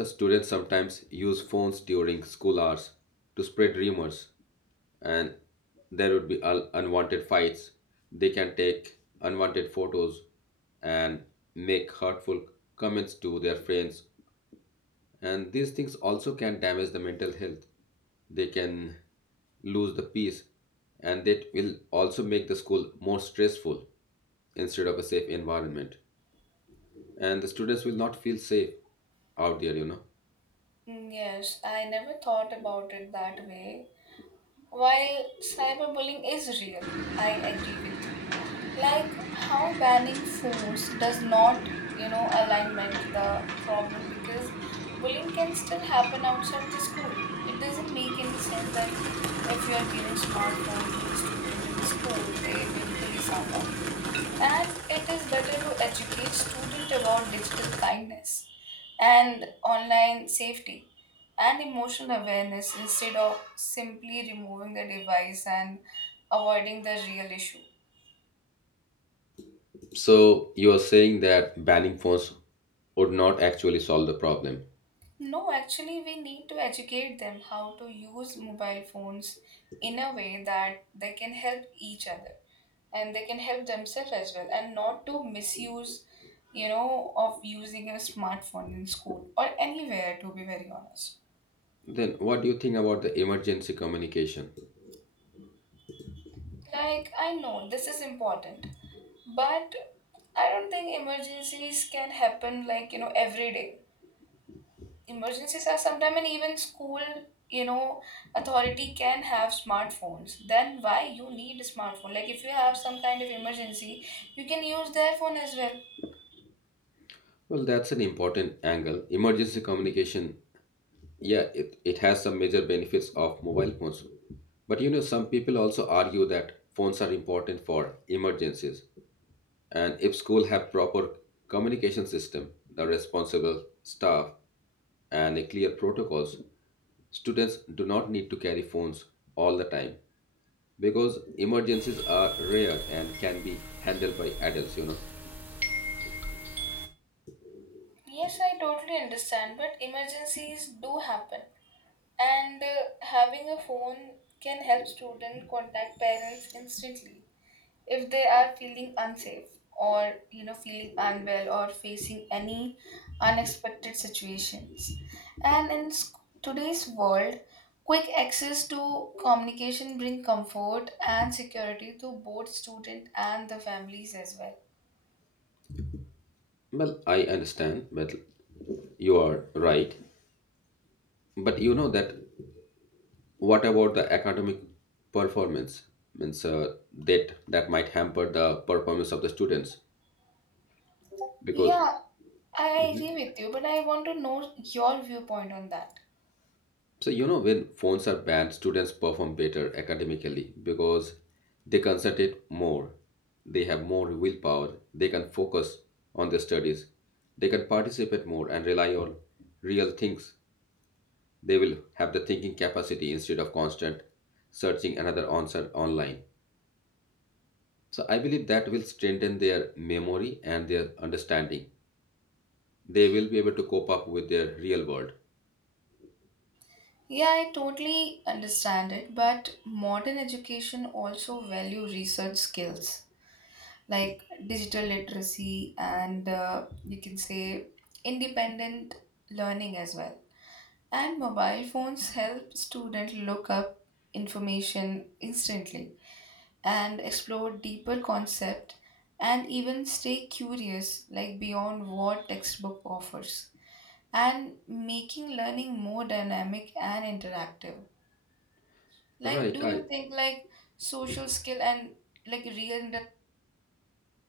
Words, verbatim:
Students sometimes use phones during school hours to spread rumors, and there would be un- unwanted fights. They can take unwanted photos and make hurtful comments to their friends, and these things also can damage the mental health. They can lose the peace, and that will also make the school more stressful instead of a safe environment, and the students will not feel safe out there you know Mm, Yes, I never thought about it that way. While cyberbullying is real, I agree with you. Like how banning phones does not, you know, alignment the problem because bullying can still happen outside the school. It doesn't make any sense that if you are giving smartphone to the student in the school, they will bully someone. And it is better to educate student about digital kindness and online safety and emotional awareness instead of simply removing the device and avoiding the real issue. So you are saying that banning phones would not actually solve the problem. No, actually, we need to educate them how to use mobile phones in a way that they can help each other and they can help themselves as well, and not to misuse, you know, of using a smartphone in school or anywhere, to be very honest. Then what do you think about the emergency communication? Like, I know this is important, but I don't think emergencies can happen like, you know, every day. Emergencies are sometimes, and even school, you know, authority can have smartphones. Then why you need a smartphone? Like, if you have some kind of emergency, you can use their phone as well. Well, that's an important angle. Emergency communication, yeah, it, it has some major benefits of mobile phones. But you know, some people also argue that phones are important for emergencies. And if school have proper communication system, the responsible staff, and a clear protocols, students do not need to carry phones all the time because emergencies are rare and can be handled by adults you know Yes, I totally understand, but emergencies do happen. And uh, having a phone can help students contact parents instantly if they are feeling unsafe or you know feeling unwell or facing any unexpected situations. And in s- today's world, quick access to communication bring comfort and security to both student and the families as well. well I understand but you are right but you know that what about the academic performance means uh, that that might hamper the performance of the students because Yeah, I agree with you, but I want to know your viewpoint on that. so you know when phones are banned students perform better academically because they concentrate more, they have more willpower, they can focus on their studies, they can participate more and rely on real things. They will have the thinking capacity instead of constant searching another answer online. So I believe that will strengthen their memory and their understanding. They will be able to cope up with their real world. Yeah, I totally understand it, but modern education also value research skills like digital literacy and uh, you can say independent learning as well. And mobile phones help students look up information instantly and explore deeper concept and even stay curious like beyond what textbook offers and making learning more dynamic and interactive. Like, Right, do I you think like social skill and like real inter-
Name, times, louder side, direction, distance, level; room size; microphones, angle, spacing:
voice 1, 0.0-2.9 3.4-4.2 5.0-5.3 5.9-7.7 8.1-8.8 9.2-10.2 10.8-11.2 11.6-12.5 12.8-14.0 15.2-17.6 18.3-19.0 19.6-20.4 21.0-23.8 24.6-25.9 27.0-28.7 29.4-30.0 38.3-38.4 69.9-72.4 73.0-74.6 78.4-78.5 85.6-85.7 91.9-94.5 94.8-95.0 95.4-95.5 96.0-96.1 96.4-96.6 98.9-99.0 117.5-120.4 121.2-124.2 124.7-128.8 129.7-131.2 131.5-132.5 132.8-134.3 135.1-136.4 137.2-139.0 139.4-140.0 140.8-145.0 146.0-146.1 147.5-147.8 155.3-155.5 160.9-161.1 164.9-165.0 175.7-176.0 176.7-178.2 178.7-180.1 181.4-182.5 183.4-184.7 185.1-185.8 186.1-189.8 191.4-191.7 192.9-193.0 197.0-201.1 201.7-202.9 203.5-205.8 206.1-206.8 207.4-209.2 209.6-210.3 211.4-214.0 214.5-216.2 217.9-221.6 222.9-225.1 259.2-259.8 261.1-261.2, left 2 dB, 40° left, 0.8 m, -27 dB
voice 2, 30.9-34.2 34.7-47.2 47.5-53.6 54.0-54.1 54.4-60.8 61.4-67.7 75.2-79.6 79.8-82.3 82.9-86.3 86.5-91.1 95.9-96.0 96.6-98.9 99.2-99.8 100.3-103.8 105.1-107.2 107.5-116.2 148.1-151.4 152.2-154.1 154.4-157.2 157.9-159.4 159.8-166.0 166.4-174.5 191.1-192.0 192.5-195.9 227.1-229.4 229.6-233.0 233.3-237.6 238.0-238.9 239.3-240.1 240.4-243.7 244.1-248.6 249.2-257.9 259.2-261.9 262.3-263.0, right 2 dB, 25° right, 2.0 m, -31 dB
sound 1, 36.8-54.6, right 3 dB, 55° right, 1.3 m, -35 dB
sound 2, 48.2-57.9, right 3 dB, 70° right, 1.9 m, -36 dB
sound 3, 141.7-146.9, right 2 dB, 10° right, 1.1 m, -37 dB
8.8 x 6.1 x 2.4 m
head